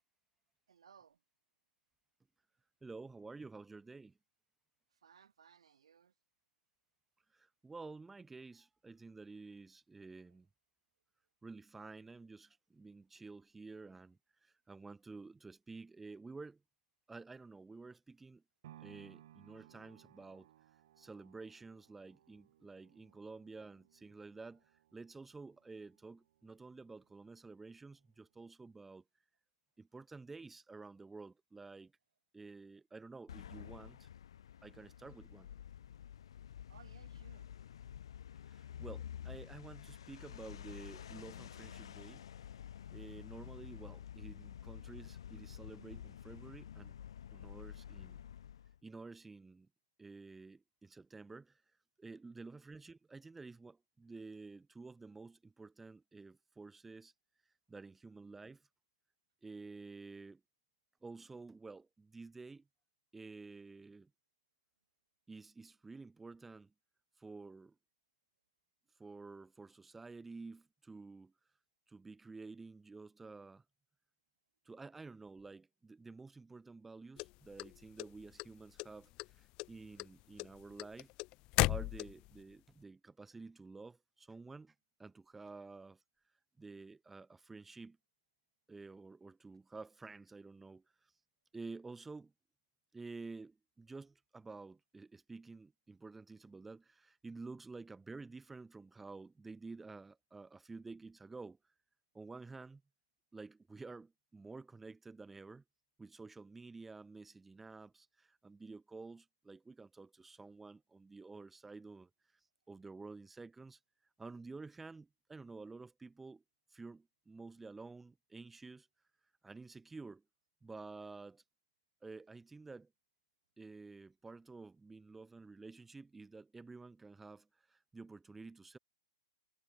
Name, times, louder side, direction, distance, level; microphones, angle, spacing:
voice 1, 0.7-1.2 5.0-6.1 36.7-37.5, right 7 dB, 85° right, 4.2 m, -62 dB
voice 2, 2.8-4.2 7.3-10.5 11.4-16.6 17.1-18.4 18.8-20.5 21.0-29.0 29.8-31.9 32.3-34.1 34.6-35.5 38.4-42.2 42.9-46.9 47.3-48.2 48.8-49.7 50.0-51.6 52.0-57.1 57.7-58.6 59.4-60.4 61.0-62.7 63.1-64.1 65.3-66.7 67.2-67.7 69.0-71.3 71.9-73.6 74.6-81.1 81.7-86.0 86.6-88.0 88.7-91.1 91.5-92.3 92.9-101.6 102.1-102.8 103.3-105.6 106.0-113.8 114.2-116.4 116.7-118.9 119.4-120.2 120.6-121.4 122.0-122.9 123.6-128.8, right 3 dB, 5° right, 1.6 m, -51 dB
sound 1, 18.6-26.7 27.2-27.3, right 12 dB, 50° right, 2.7 m, -62 dB
sound 2, 33.3-48.8, left 9 dB, 65° left, 0.7 m, -50 dB
sound 3, 77.2-78.4 78.8-79.3 79.6-82.4, left 22 dB, 25° left, 0.3 m, -34 dB
hypercardioid pair, 165°, 3 cm